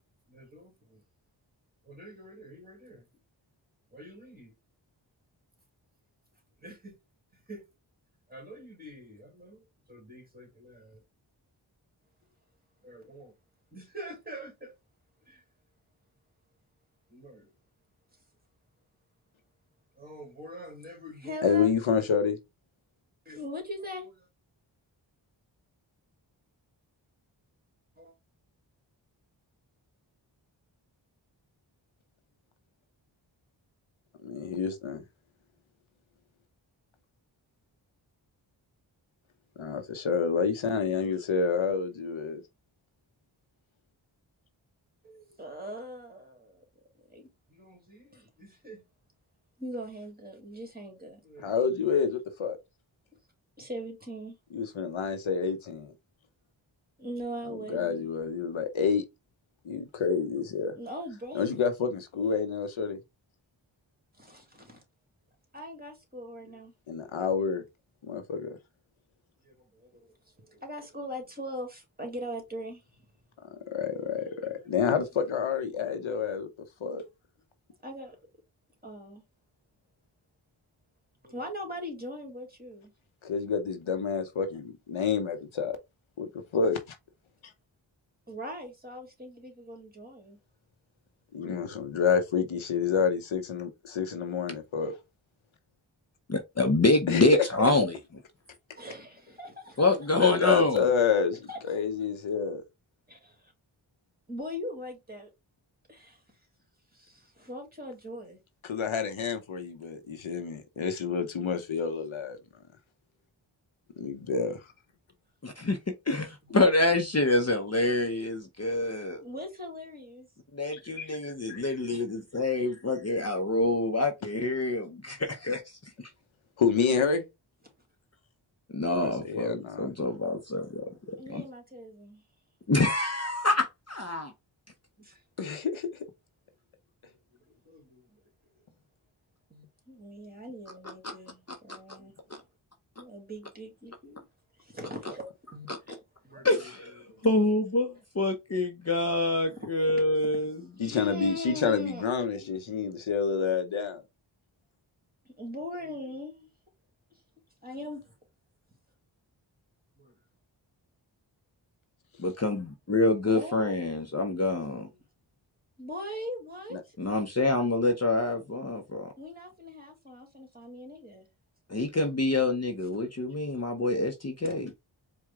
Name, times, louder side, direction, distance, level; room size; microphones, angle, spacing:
voice 1, 0.3-1.0 1.9-3.0 3.9-4.5 6.6-7.0 7.5-7.6 8.3-11.0 12.8-13.3 13.7-14.7 15.3-15.4 17.1-17.5 20.0-22.1 23.3-24.3 28.0-28.1 45.0-46.6 47.1-48.8 49.6-51.6 53.6-54.4 57.0-58.1 60.8-61.4 64.1-64.8 65.5-66.7 69.4-72.8 74.6-74.7 77.8-78.2 78.8-79.2 81.2-82.9 88.3-90.4 98.7-100.1 101.5-101.6 103.1-103.5 104.3-105.3 105.9-106.2 106.9-108.4 116.4-116.6 119.2-120.3 131.2-132.2 135.0-135.2 137.5-138.2 139.5-142.2 143.0-144.2 144.6-146.0 146.2-146.7 147.0-147.3 149.5-150.4 150.8-152.5 155.3-156.5 157.6-158.2 160.0-160.1 163.2-163.8 164.1-164.3 165.8-167.0 169.2-171.3 174.4-174.6, equal, 20° right, 1.9 m, -41 dB
voice 2, 21.4-22.4 34.2-35.0 39.6-42.4 51.4-52.6 54.5-55.9 57.7-59.0 59.6-60.8 61.3-63.0 66.9-67.6 68.1-68.6 73.7-76.5 76.8-77.0 83.2-85.8 86.2-87.0 91.3-94.9 97.1-97.3 100.2-102.6 108.6-112.4 114.0-114.6 121.0-121.1 121.5-121.7 126.6-127.2 128.9-129.9 135.4-135.9 150.8-154.0 166.7-166.8, left 6 dB, 80° left, 0.8 m, -28 dB
voice 3, 96.3-98.0 99.8-100.8 115.4-115.8 116.1-119.2 120.5-125.6 128.7-130.9 131.3-131.4 132.7-134.3 141.5-141.6 146.4-150.6 162.2-164.9 167.0-169.1 171.7-174.7, left 2 dB, 35° left, 0.8 m, -26 dB
4.7 x 2.3 x 3.5 m
cardioid pair, 45°, 47 cm